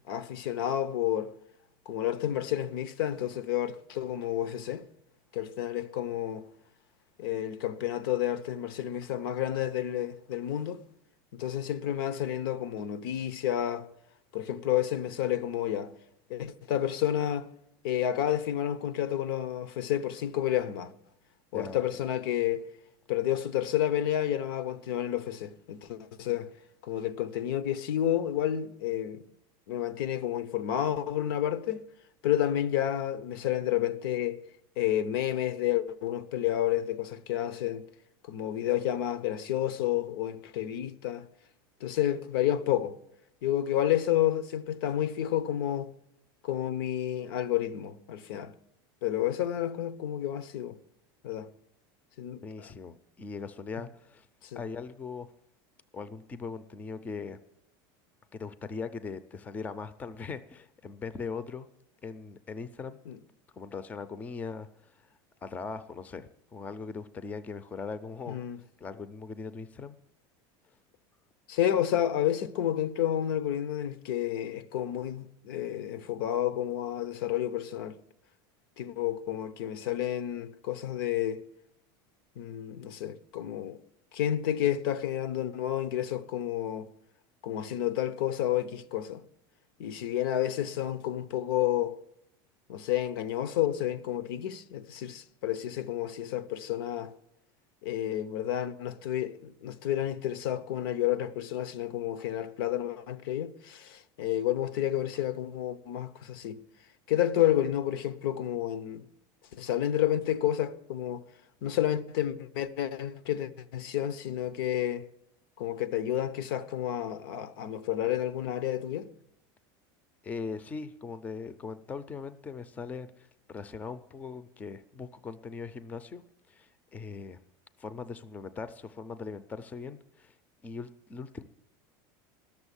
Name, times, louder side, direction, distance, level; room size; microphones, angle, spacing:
voice 1, 0.1-1.3 1.9-4.8 5.3-6.4 7.2-10.8 11.3-13.9 14.3-15.9 16.3-17.5 17.8-20.9 21.5-22.6 23.1-26.5 26.8-29.2 29.7-31.8 32.2-34.4 34.8-37.8 38.3-41.3 41.8-42.9 43.4-45.9 46.4-48.5 49.0-50.8 51.2-51.5 52.2-52.7 54.5-54.6 63.1-63.2 68.3-68.6 71.5-78.0 78.8-81.4 82.4-83.8 84.1-86.9 87.4-89.2 89.8-91.9 92.7-97.1 97.8-106.6 107.1-109.0 109.5-111.2 111.6-115.0 115.6-119.1, left 11 dB, 85° left, 0.8 m, -30 dB
voice 2, 52.4-54.3 54.5-55.3 55.9-57.4 58.3-61.7 62.0-63.0 63.5-64.7 65.4-68.4 68.8-70.0 120.2-126.2 126.5-127.4 127.8-130.3 130.6-131.4, left 5 dB, 15° left, 0.4 m, -40 dB
11.5 x 7.1 x 9.9 m
supercardioid pair, 165°, 12 cm